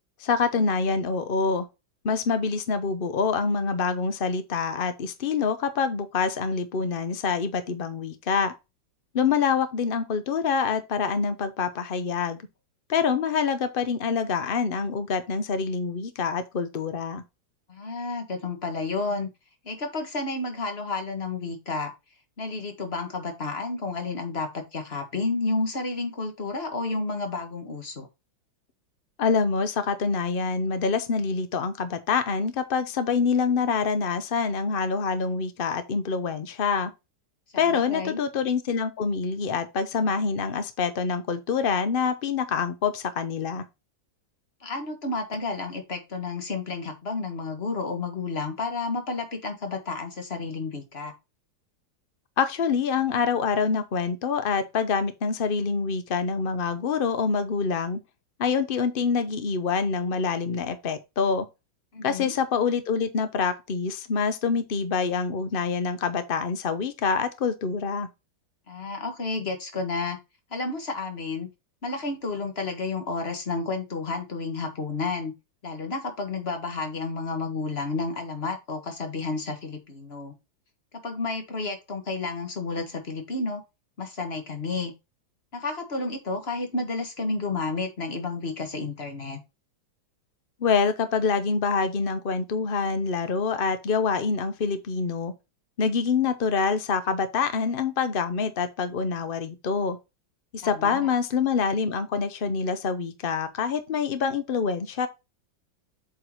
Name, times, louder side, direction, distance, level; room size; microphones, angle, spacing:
voice 1, 0.2-1.7 2.0-8.5 9.1-12.4 12.9-17.2 29.2-36.9 37.6-43.6 52.4-58.0 58.4-61.5 62.0-68.1 90.6-95.3 95.8-100.0 100.5-105.1, left 5 dB, 80° left, 0.4 m, -26 dB
voice 2, 17.7-19.3 19.6-21.9 22.4-28.1 37.5-38.2 44.6-51.1 61.9-62.3 68.7-70.2 70.5-71.5 71.8-75.3 75.6-80.3 81.0-83.6 84.0-84.9 85.5-89.4 100.6-101.1, left 3 dB, 35° left, 1.7 m, -31 dB
7.8 x 4.7 x 3.0 m
omnidirectional pair, 2.1 m